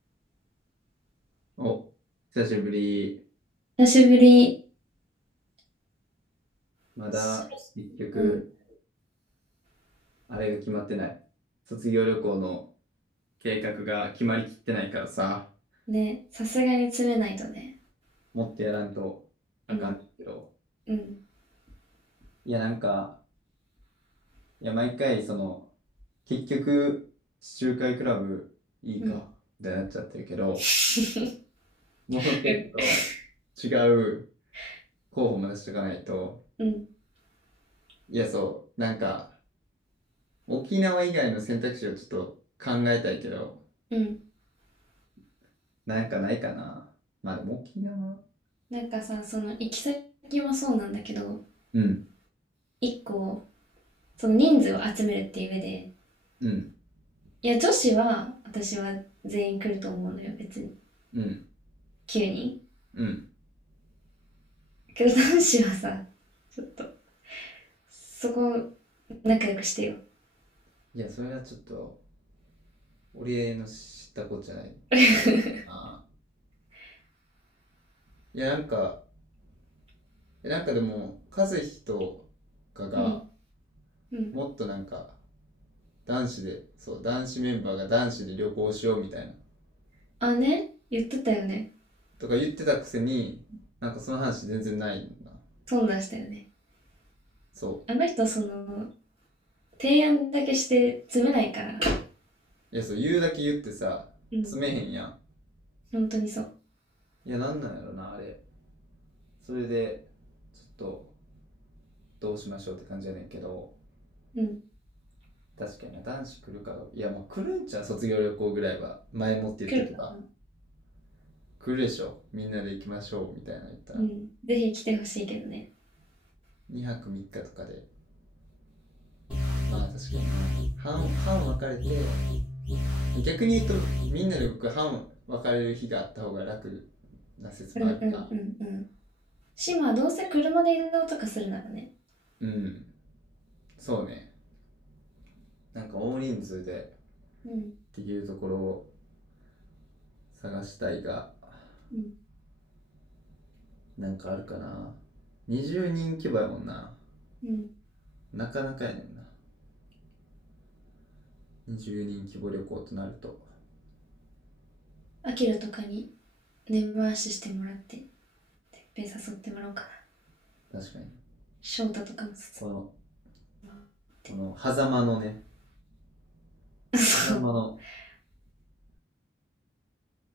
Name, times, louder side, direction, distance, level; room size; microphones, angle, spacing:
voice 1, 2.3-3.1 7.0-7.5 7.8-8.4 10.3-11.1 11.7-12.6 13.4-15.4 18.3-19.1 19.8-20.4 22.5-23.1 24.6-25.6 26.3-27.0 27.4-28.4 28.8-29.2 29.6-30.6 32.1-33.0 33.6-34.2 35.1-36.3 38.1-39.2 40.5-42.3 42.6-43.5 45.9-46.8 47.2-48.2 51.7-52.0 56.4-56.6 61.1-61.3 62.9-63.2 70.9-71.9 73.1-74.7 75.8-75.9 78.3-79.0 80.4-82.1 82.8-83.2 84.3-85.0 86.1-86.6 86.9-89.3 92.2-93.4 93.8-95.1 97.6-97.8 102.7-104.0 104.5-105.1 107.3-108.3 109.5-110.0 110.8-111.0 112.2-113.7 115.6-119.7 120.0-120.1 121.6-124.0 126.7-127.8 129.7-132.2 133.1-136.8 137.4-138.2 142.4-142.8 143.8-144.2 145.7-146.8 148.0-148.8 150.4-151.2 151.5-151.7 154.0-154.9 155.5-156.9 158.3-159.2 161.7-163.3 170.7-171.0 172.6-172.8 174.3-175.4 177.2-177.7, equal, 70° right, 0.7 m, -30 dB
voice 2, 3.8-4.5 7.2-7.4 8.1-8.4 15.9-17.7 19.7-19.9 20.9-21.1 29.0-29.2 30.6-31.3 32.2-33.2 34.5-34.8 36.6-36.8 43.9-44.2 48.7-50.0 50.3-51.4 52.8-53.4 54.2-55.8 57.4-60.7 62.1-62.5 65.0-66.0 66.6-66.9 67.3-67.6 68.2-68.7 69.2-70.0 74.9-75.6 76.7-76.9 82.9-83.2 84.1-84.3 90.2-90.6 90.9-91.7 95.7-96.4 97.9-98.9 99.8-102.0 104.3-104.6 105.9-106.5 114.3-114.6 119.7-119.8 120.1-120.2 123.9-125.6 137.7-138.8 139.6-141.8 147.4-147.7 151.9-152.1 157.4-157.7 165.2-166.0 166.7-168.0 169.0-170.0 171.6-172.3 173.6-173.8 174.2-174.3 176.9-177.4, equal, 35° right, 1.3 m, -25 dB
sound 1, 129.3-134.4, left 1 dB, 5° right, 1.1 m, -29 dB
3.3 x 2.8 x 2.2 m
head